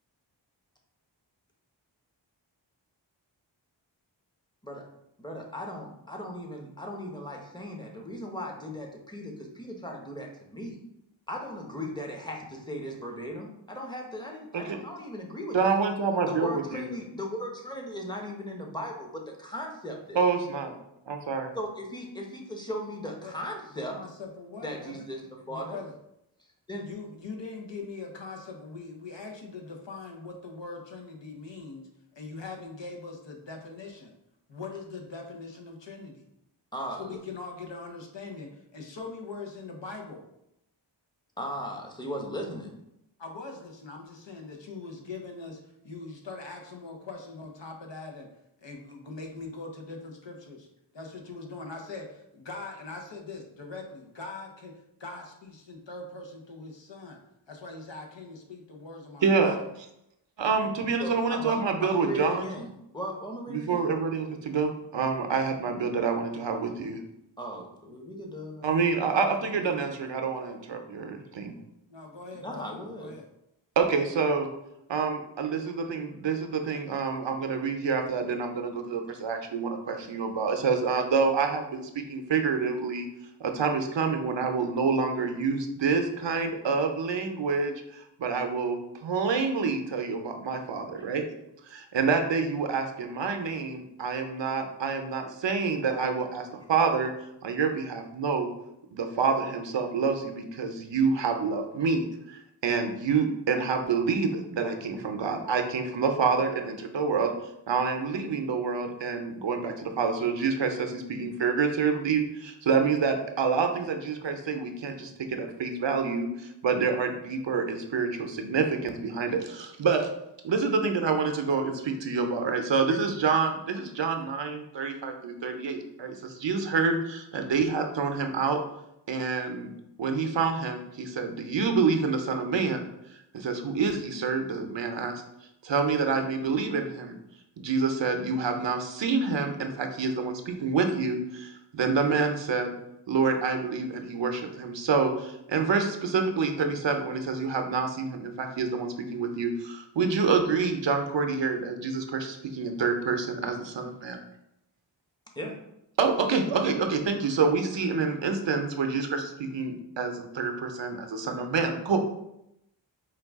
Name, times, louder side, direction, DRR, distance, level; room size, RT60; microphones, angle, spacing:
voice 1, 5.2-10.8 11.3-15.7 16.3-20.2 21.5-24.0 24.6-25.8 26.7-26.8 36.7-37.2 41.4-42.7 61.0-62.7 62.9-63.8 67.4-68.9 69.5-69.7 72.3-73.2 155.4-155.5, equal, 10° left, 1 dB, 0.8 m, -37 dB
voice 2, 15.5-16.8 20.2-20.7 21.1-21.5 59.2-59.5 60.4-62.5 63.5-67.0 68.6-71.6 73.8-74.5 74.9-83.1 83.4-91.3 91.7-97.1 97.4-98.5 98.9-107.3 107.7-120.1 120.4-128.6 129.1-129.7 130.0-132.8 133.3-135.2 135.6-137.2 137.6-142.7 143.1-154.2 156.0-162.0, right 5 dB, 70° right, 5 dB, 0.6 m, -27 dB
voice 3, 23.7-25.1 25.5-25.9 26.8-34.1 34.5-36.2 37.0-40.2 43.2-48.3 48.6-50.7 50.9-54.7 55.0-57.2 57.5-59.6 71.9-73.3, left 3 dB, 70° left, 2 dB, 0.8 m, -41 dB
4.5 x 2.3 x 3.5 m, 0.82 s
wide cardioid pair, 45°, 46 cm